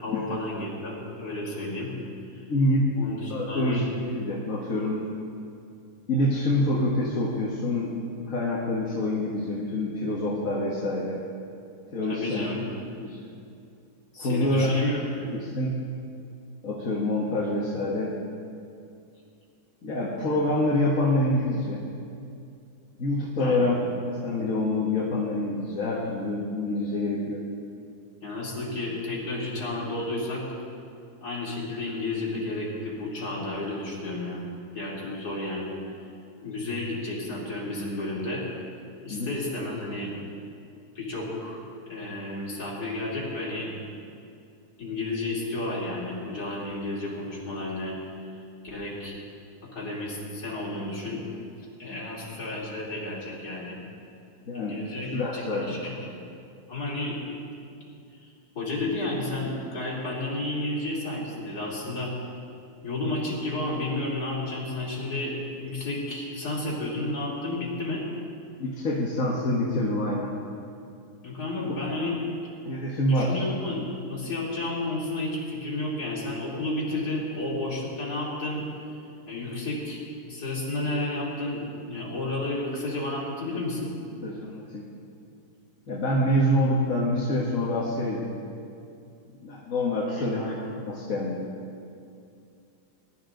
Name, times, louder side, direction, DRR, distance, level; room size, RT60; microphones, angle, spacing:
voice 1, 0.0-2.0 2.3-2.5 3.0-3.8 12.0-12.6 14.1-15.4 23.4-23.9 28.2-30.5 31.2-34.5 34.7-36.1 36.4-38.5 39.0-40.2 41.0-41.6 41.9-43.7 44.8-48.0 48.2-49.2 49.6-51.3 51.8-53.8 54.5-56.0 56.7-57.2 57.8-58.3 58.6-62.2 62.8-68.1 71.2-72.2 73.1-80.0 80.3-83.9 90.1-90.6, left 2 dB, 70° left, -6 dB, 3.6 m, -32 dB
voice 2, 2.5-2.9 3.3-5.0 6.1-7.9 8.3-11.2 11.9-12.4 13.0-13.3 14.2-14.7 15.3-15.8 16.6-18.2 19.8-21.8 23.0-27.4 39.1-39.3 54.5-54.8 55.1-55.8 68.6-70.3 72.7-73.4 83.5-83.6 84.2-84.8 85.9-88.4 89.4-91.5, left 1 dB, 55° left, -4 dB, 1.9 m, -26 dB
21.0 x 11.5 x 3.9 m, 2.5 s
omnidirectional pair, 1.7 m